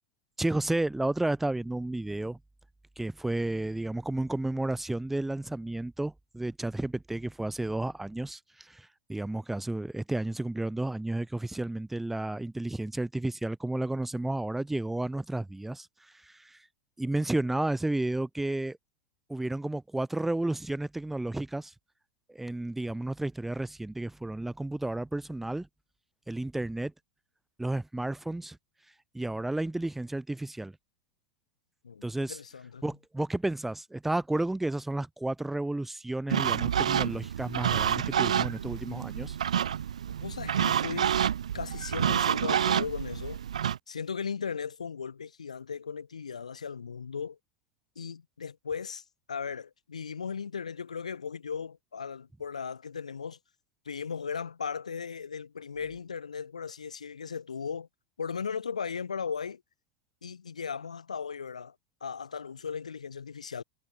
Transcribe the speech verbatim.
Che, José, la otra vez estaba viendo un video que fue, digamos, como en conmemoración del lanzamiento de ChatGPT que fue hace dos años. Digamos que hace, este año se cumplieron dos años de que oficialmente la inteligencia artificial, como la conocemos ahora, llegó a nuestras vidas. Y mencionaba ese video que hubieron como cuatro revoluciones tecnológicas en, digamos, nuestra historia reciente, que fueron la computadora personal, el internet, los smartphones y ahora la inteligencia artificial. Mm, Entonces, interesante. ¿vos, vos qué pensás? ¿Estás de acuerdo con que esas son las cuatro revoluciones, digamos, tecnológicas más grandes que tuvimos en estos últimos años? Vos sabés que estoy casi cien por ciento de acuerdo con eso. Siento que el Internet fue un golpe gigante de conectividad hacia el mundo y después, a ver, vivimos el Internet, yo creo que vos y yo, al- por la edad que tenemos, vivimos gran parte de- del primer Internet, por así decir, que se tuvo, por lo menos en nuestro país, en Paraguay, y, y llegamos hasta hoy, ¿verdad? A- hasta el uso de la inteligencia artificial.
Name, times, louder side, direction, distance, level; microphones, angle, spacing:
voice 1, 0.4-2.4 3.0-16.7 17.0-18.8 19.3-21.7 22.3-25.7 26.3-26.9 27.6-28.6 29.1-30.7 32.0-32.4 32.8-39.4, right 2 dB, 5° right, 0.9 m, -32 dB
voice 2, 31.8-32.8 40.1-41.1 41.5-43.4 43.9-47.4 48.0-53.4 53.9-57.9 58.2-59.6 60.2-61.7 62.0-63.6, left 6 dB, 85° left, 5.4 m, -37 dB
sound 1, 36.3-43.8, right 9 dB, 80° right, 1.0 m, -28 dB
hypercardioid pair, 95°, 4 cm